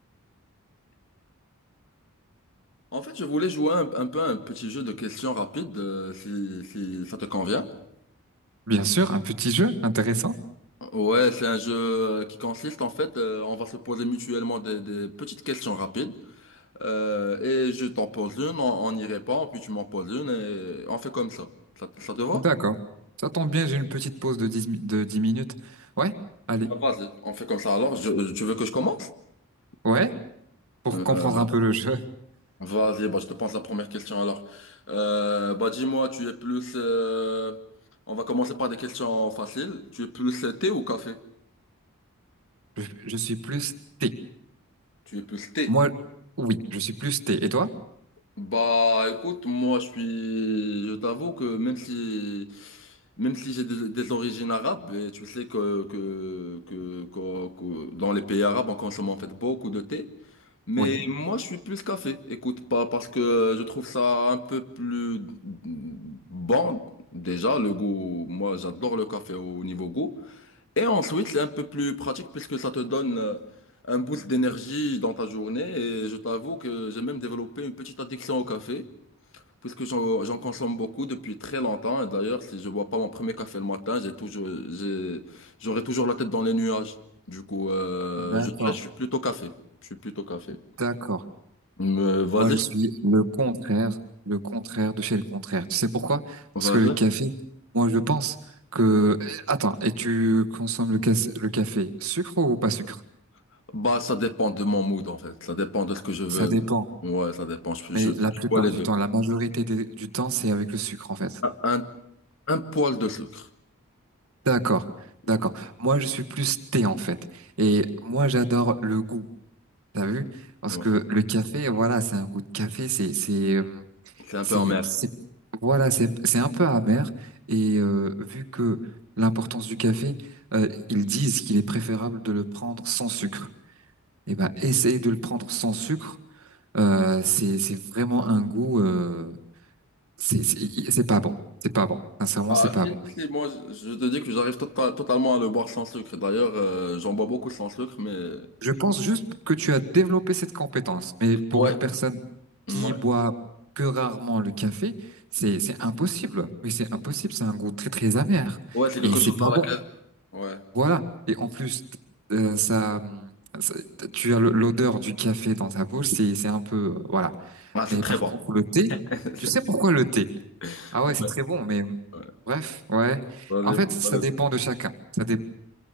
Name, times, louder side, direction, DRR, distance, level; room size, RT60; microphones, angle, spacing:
voice 1, 2.9-7.7 10.8-16.2 16.5-21.5 21.8-22.4 26.6-29.1 30.9-31.6 32.6-37.6 38.1-41.2 45.1-45.7 48.4-60.1 60.7-66.8 67.1-70.4 70.8-73.4 73.8-78.9 79.6-86.9 87.3-89.5 89.9-90.6 91.8-92.6 96.6-97.0 103.7-106.6 107.0-108.1 108.5-108.9 111.4-111.9 112.5-113.5 120.7-121.0 124.3-124.9 142.5-148.5 151.5-151.9 152.7-153.0 158.7-159.8 160.3-160.6 167.7-168.3 169.1-169.6 170.6-171.3 172.1-172.2 173.5-174.3, left 2 dB, 60° left, 9 dB, 2.0 m, -28 dB
voice 2, 8.7-10.4 22.3-22.7 23.2-26.1 26.5-26.7 29.8-30.1 30.8-32.0 42.8-43.7 44.0-44.1 45.7-45.9 46.4-47.7 60.8-61.0 88.2-88.7 90.8-91.2 92.4-94.0 94.3-97.3 97.7-98.4 98.7-103.0 106.3-106.8 107.9-111.4 114.5-114.9 115.3-119.3 119.9-123.8 124.5-124.7 125.0-125.1 125.6-128.8 129.2-130.2 130.5-133.5 134.3-136.2 136.7-139.4 140.2-141.4 141.7-142.9 148.6-152.2 152.7-153.3 153.8-158.6 159.0-159.7 160.7-161.0 161.3-161.8 162.3-163.3 163.5-168.9 169.4-170.3 170.9-172.0 172.5-175.4, right 2 dB, 80° right, 9 dB, 2.0 m, -25 dB
27.5 x 23.5 x 7.0 m, 0.72 s
head